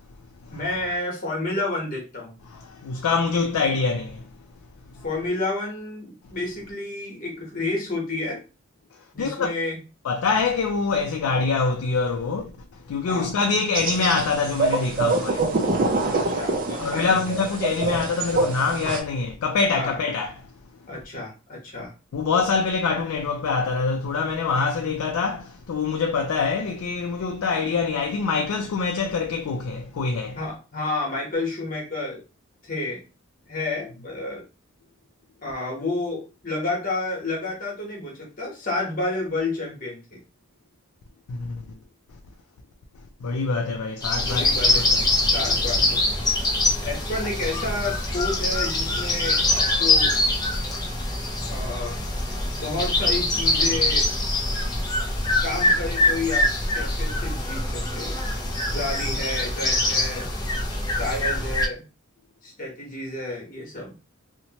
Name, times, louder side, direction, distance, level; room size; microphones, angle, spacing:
voice 1, 0.5-2.3 5.0-8.4 9.1-9.8 13.0-13.3 16.1-17.3 19.7-20.0 20.9-21.9 30.3-32.2 32.7-33.0 33.4-34.4 35.4-40.2 44.2-46.3 46.8-50.2 51.5-52.0 52.5-54.1 55.4-58.2 58.7-60.3 61.0-61.8 62.4-63.9, left 2 dB, 40° left, 1.0 m, -30 dB
voice 2, 2.5-4.3 4.9-5.0 9.2-9.5 10.0-15.5 16.8-20.4 22.1-30.4 41.3-41.8 43.2-45.1, left 4 dB, 80° left, 0.3 m, -25 dB
sound 1, 13.8-19.0, right 2 dB, 40° right, 0.4 m, -25 dB
sound 2, 44.0-61.7, left 2 dB, 20° left, 0.4 m, -24 dB
2.8 x 2.1 x 2.8 m
head